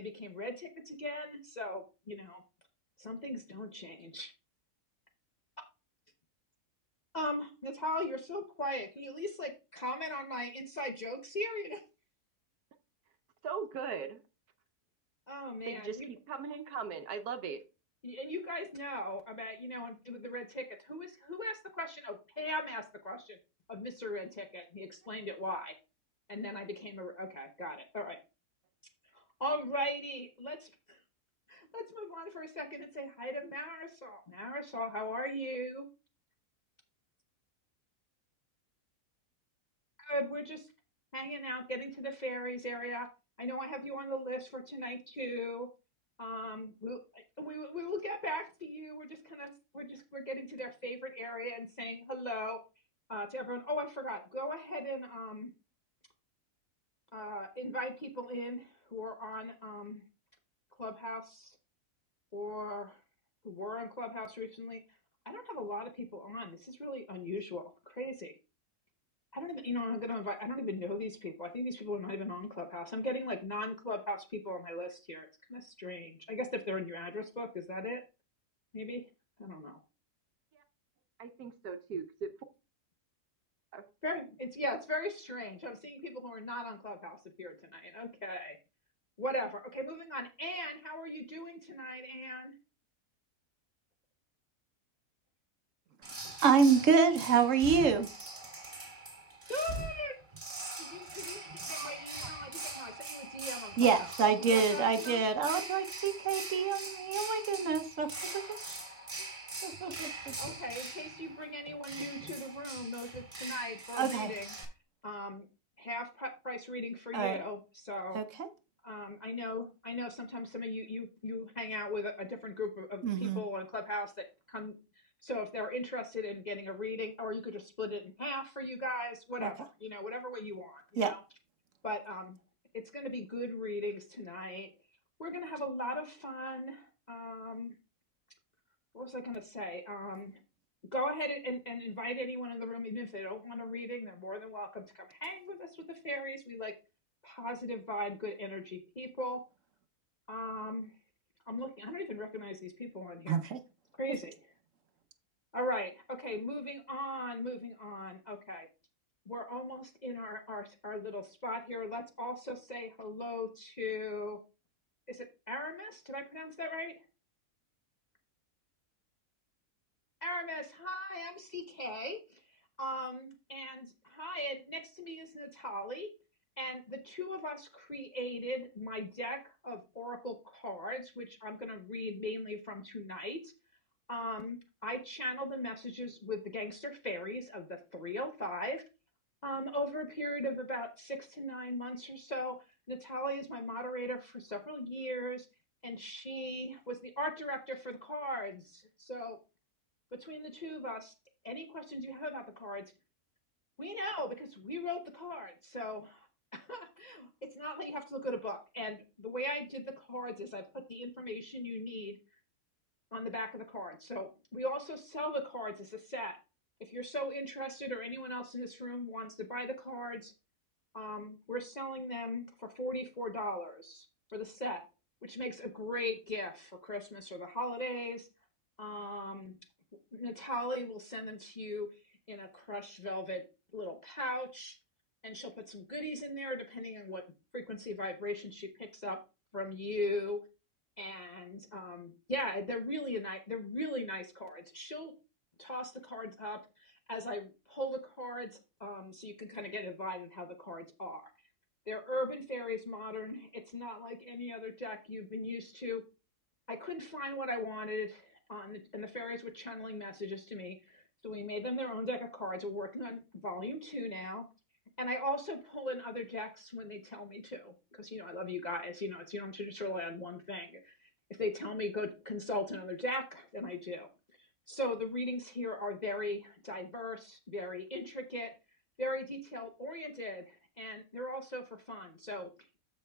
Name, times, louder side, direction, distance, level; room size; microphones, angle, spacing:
voice 1, 0.0-2.4 3.0-4.3 7.1-11.8 15.3-16.1 18.0-23.4 23.7-25.7 26.3-28.2 29.1-31.0 31.5-35.8 40.0-40.7 41.1-43.1 43.4-45.7 46.2-52.6 53.1-55.5 57.1-60.0 60.8-61.6 62.3-63.0 63.4-64.8 65.3-68.3 69.3-78.0 78.7-79.0 79.4-79.8 84.0-88.6 89.2-92.5 99.5-100.2 100.8-104.1 104.4-105.3 110.2-114.5 115.0-115.5 115.8-118.2 118.8-124.7 125.2-131.2 131.8-132.4 132.9-134.7 135.2-137.7 138.9-140.4 140.9-146.7 147.2-149.4 150.3-150.9 151.5-153.4 154.0-154.4 155.5-158.7 159.3-164.4 165.1-166.9 170.2-172.4 172.8-176.1 176.6-183.5 184.1-188.8 189.4-192.5 192.9-195.5 195.8-199.4 200.2-201.1 201.4-202.8 203.8-206.3 206.5-210.6 210.9-212.2 213.1-216.4 216.8-220.3 220.9-224.8 225.2-228.3 228.8-229.6 230.1-231.9 232.3-233.4 233.7-234.8 235.2-237.2 237.5-239.2 239.5-240.4 241.0-245.1 245.6-251.3 251.9-256.0 256.7-264.4 265.0-271.1 271.4-274.1 274.7-278.5 279.0-282.5, left 1 dB, 40° left, 0.7 m, -39 dB
voice 2, 13.4-14.2 15.6-17.6 81.2-82.3 83.7-83.9, right 6 dB, 80° right, 1.3 m, -39 dB
sound 1, 96.0-114.6, right 2 dB, 30° right, 2.1 m, -43 dB
voice 3, 96.4-98.1 101.7-101.9 103.8-108.4 109.6-110.3 114.0-114.3 117.1-117.3 118.1-118.2 123.0-123.4 129.4-129.5 131.0-131.1 153.3-153.6, right 6 dB, 60° right, 1.0 m, -27 dB
14.0 x 5.4 x 2.3 m
omnidirectional pair, 1.6 m